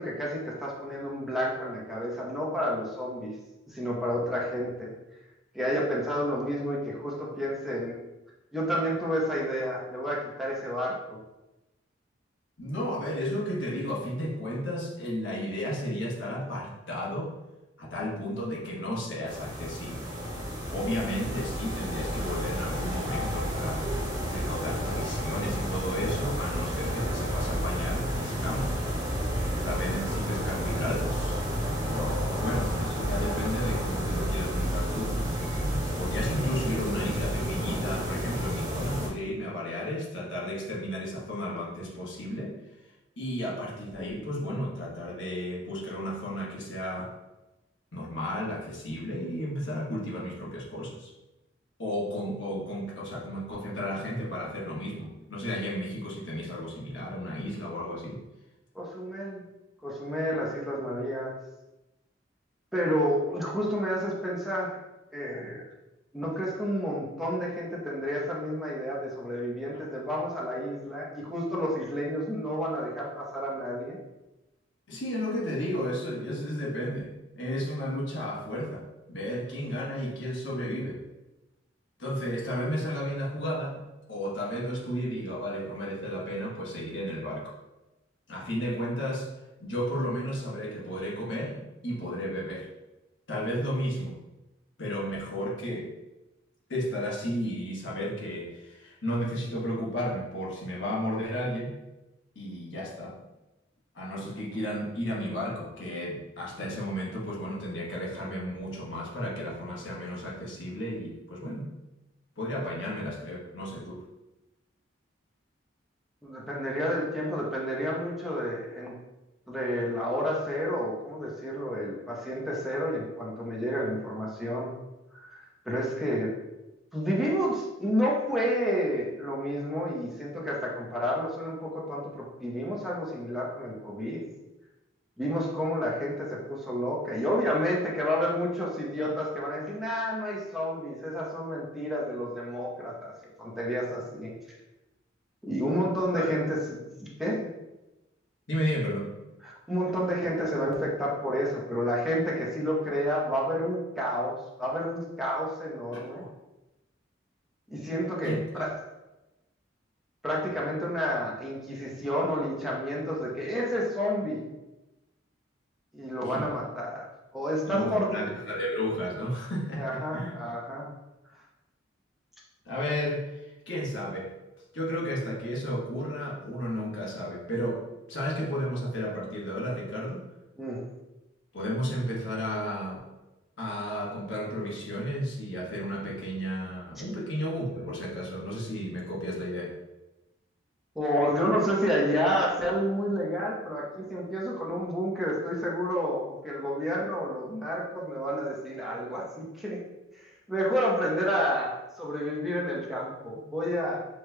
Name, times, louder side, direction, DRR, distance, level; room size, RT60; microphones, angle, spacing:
voice 1, 0.0-3.4 3.7-4.9 5.5-8.0 8.5-11.2 58.7-59.4 59.8-61.3 62.7-64.8 65.1-65.7 66.1-74.0 116.2-119.0 119.5-124.8 125.1-125.4 125.7-126.3 126.9-134.2 135.2-143.1 143.4-144.3 145.4-147.5 149.4-156.2 157.7-158.7 160.2-164.5 165.9-167.1 167.3-168.5 169.8-170.9 180.6-180.9 191.0-199.8 200.1-204.0, equal, ahead, -5 dB, 0.8 m, -30 dB
voice 2, 12.6-17.3 17.8-20.1 20.7-23.9 24.2-28.8 29.6-31.4 31.8-35.3 36.0-42.6 43.2-47.1 47.9-51.1 51.8-58.2 74.9-81.0 82.0-83.8 84.1-87.6 88.3-89.3 89.6-92.7 93.3-94.1 94.8-95.9 96.7-101.7 102.3-103.2 103.9-111.7 112.4-114.0 146.1-146.4 148.5-149.1 155.9-156.3 158.2-158.6 166.2-166.5 167.6-170.4 172.6-174.3 174.7-180.2 181.5-183.1 183.6-189.7, equal, 75° left, -4 dB, 1.2 m, -33 dB
sound 1, 19.3-39.1, equal, 20° right, 1.2 m, -31 dB
6.4 x 3.1 x 2.2 m, 1.0 s
head